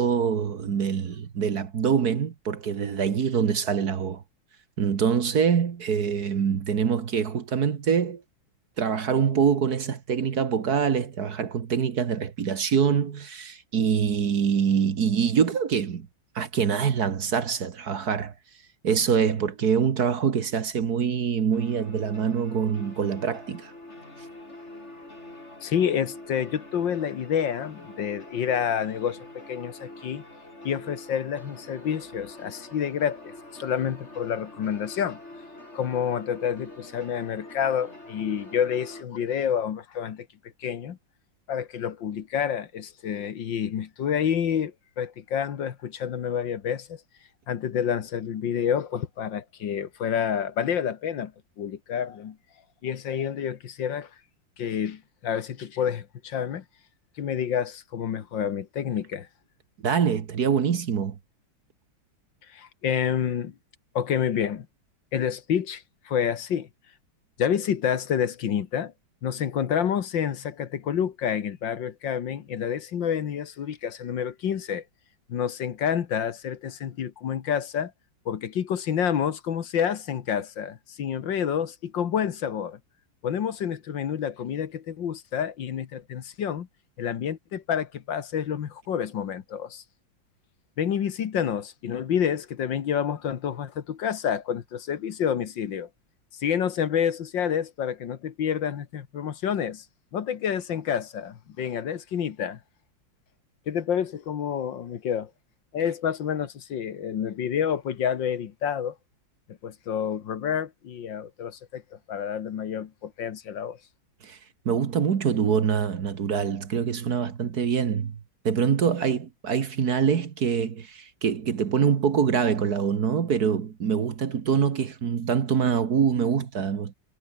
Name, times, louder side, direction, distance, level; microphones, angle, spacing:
voice 1, 0.0-4.2 4.8-8.2 8.8-16.1 16.4-18.3 18.8-23.7 59.8-61.2 114.2-114.4 114.7-118.2 118.5-126.9, right 7 dB, 50° right, 1.8 m, -24 dB
sound 1, 21.5-39.0, left 1 dB, 30° left, 6.7 m, -45 dB
voice 2, 25.6-30.2 30.6-35.2 35.7-40.3 40.6-41.0 41.5-47.0 47.5-51.3 51.6-52.4 52.8-54.1 54.6-56.6 57.2-59.3 62.5-63.5 64.0-64.7 65.1-66.7 67.4-68.9 69.2-74.8 75.3-77.9 78.3-82.8 83.2-86.7 87.0-89.8 90.8-95.9 96.4-99.8 100.1-102.6 103.7-105.3 105.7-109.0 109.5-111.8 112.1-113.8, left 8 dB, 65° left, 2.0 m, -28 dB
omnidirectional pair, 2.2 m